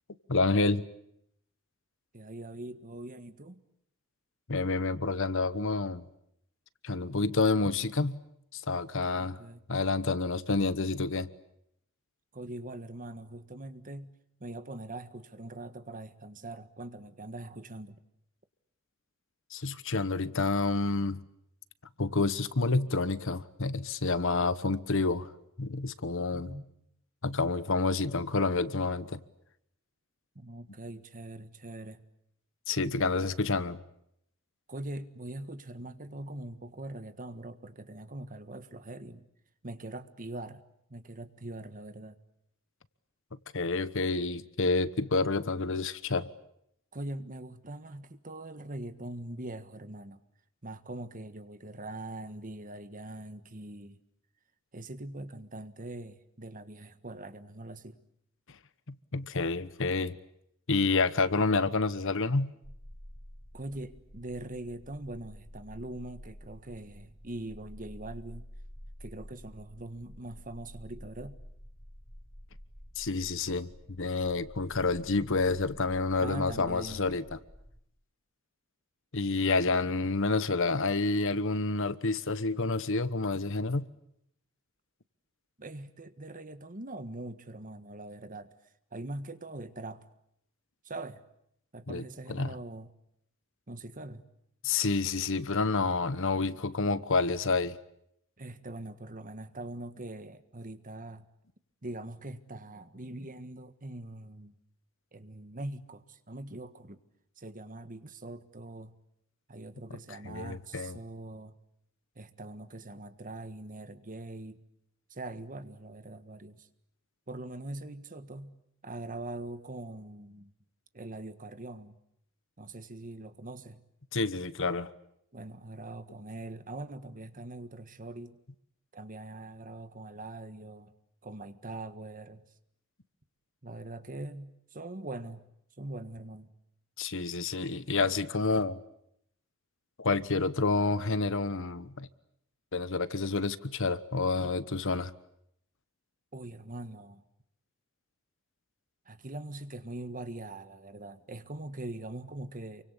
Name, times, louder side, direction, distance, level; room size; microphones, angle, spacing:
voice 1, 0.3-0.8 4.5-6.0 6.8-8.2 8.5-9.4 9.7-11.3 19.5-21.2 22.0-25.3 25.6-26.5 27.2-29.2 32.7-33.8 43.5-46.3 58.9-60.2 60.7-62.5 73.0-73.7 74.0-77.4 79.1-83.9 91.9-92.0 92.3-92.5 94.6-97.8 110.2-111.0 124.1-124.9 137.0-138.8 140.0-142.1 142.7-145.1, left 3 dB, 60° left, 1.2 m, -29 dB
voice 2, 2.1-3.6 9.1-9.6 12.3-14.1 14.4-18.0 26.3-26.6 30.3-32.0 32.8-33.1 34.7-39.2 39.6-40.6 40.9-42.2 46.9-50.2 50.6-54.0 54.7-58.0 63.5-68.4 69.0-71.4 76.2-77.1 85.6-88.5 88.9-90.1 90.8-91.2 91.7-92.9 93.7-94.3 98.4-101.3 101.8-104.6 105.1-107.0 107.4-108.9 109.5-111.6 112.1-114.6 115.1-116.7 117.3-118.6 118.8-120.5 120.9-122.0 122.6-123.8 125.3-128.4 128.9-130.9 131.2-132.4 133.6-135.5 135.8-136.5 146.3-147.2 149.0-152.8, right 2 dB, 40° right, 1.6 m, -42 dB
sound 1, 62.6-77.8, equal, 30° left, 4.0 m, -50 dB
28.5 x 24.5 x 8.4 m
head